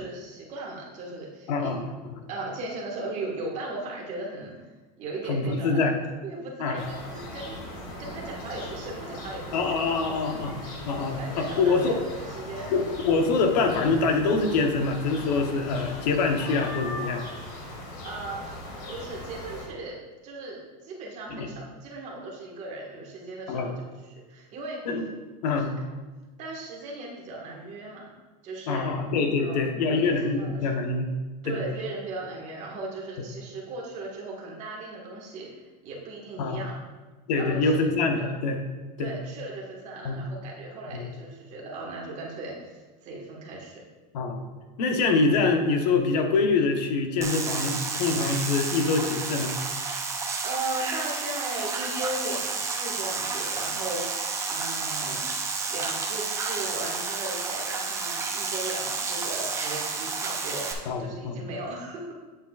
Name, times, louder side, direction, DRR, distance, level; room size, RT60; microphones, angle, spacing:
voice 1, 0.0-1.7 2.3-4.5 5.0-5.9 6.2-7.6 8.0-9.8 10.3-10.5 11.2-12.0 12.4-12.7 18.0-20.0 20.2-23.7 24.0-24.8 25.5-25.7 26.4-28.1 28.4-29.0 29.4-30.7 31.4-36.7 37.4-38.3 39.0-43.8 50.4-55.2 55.7-60.7 61.0-62.1, right 2 dB, 35° right, -2 dB, 1.6 m, -37 dB
voice 2, 1.5-1.8 5.3-6.0 6.6-6.8 9.5-10.6 10.8-12.0 12.7-17.2 21.3-21.5 23.5-23.7 24.9-25.0 25.4-25.7 28.7-31.1 31.4-31.6 36.4-36.6 37.3-38.6 39.0-39.1 40.0-40.2 40.9-41.1 44.1-44.4 44.8-49.5 60.9-61.4, left 4 dB, 75° left, 4 dB, 1.0 m, -25 dB
sound 1, 6.8-19.7, left 1 dB, 50° left, 2.0 m, -39 dB
sound 2, 47.2-60.7, right 4 dB, 15° right, 0.6 m, -31 dB
8.4 x 7.3 x 2.4 m, 1.2 s
supercardioid pair, 155°, 21 cm